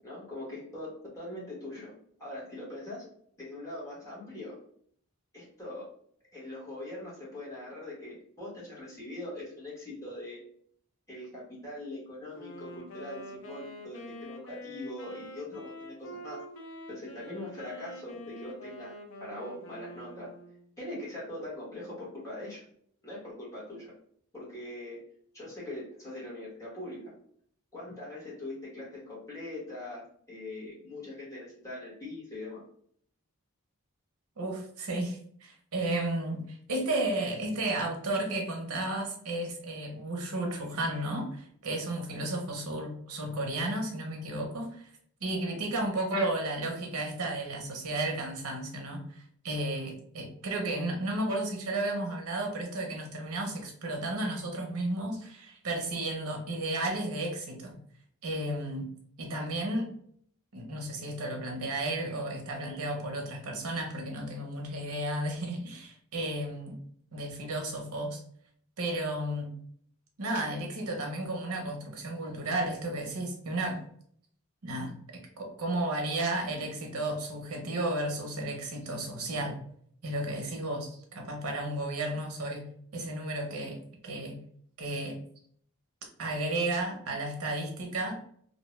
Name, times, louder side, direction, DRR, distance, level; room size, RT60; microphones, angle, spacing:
voice 1, 0.0-1.9 2.2-3.1 3.4-4.5 5.3-5.9 6.3-10.4 11.1-16.4 16.9-18.9 19.2-20.3 20.8-22.6 23.0-23.9 24.3-25.0 25.3-27.1 27.7-30.0 30.3-32.6, left 1 dB, 15° left, -8 dB, 1.2 m, -42 dB
Wind instrument woodwind instrument, 12.3-20.7, equal, 55° left, 0.6 m, -45 dB
voice 2, 34.4-44.8 45.2-57.8 58.2-58.9 59.2-59.9 60.5-66.8 67.1-68.2 68.8-69.5 70.2-73.8 74.6-79.6 80.0-84.4 84.8-85.2 86.2-88.2, right 1 dB, 80° right, 2 dB, 0.7 m, -33 dB
2.6 x 2.2 x 3.1 m, 0.63 s
head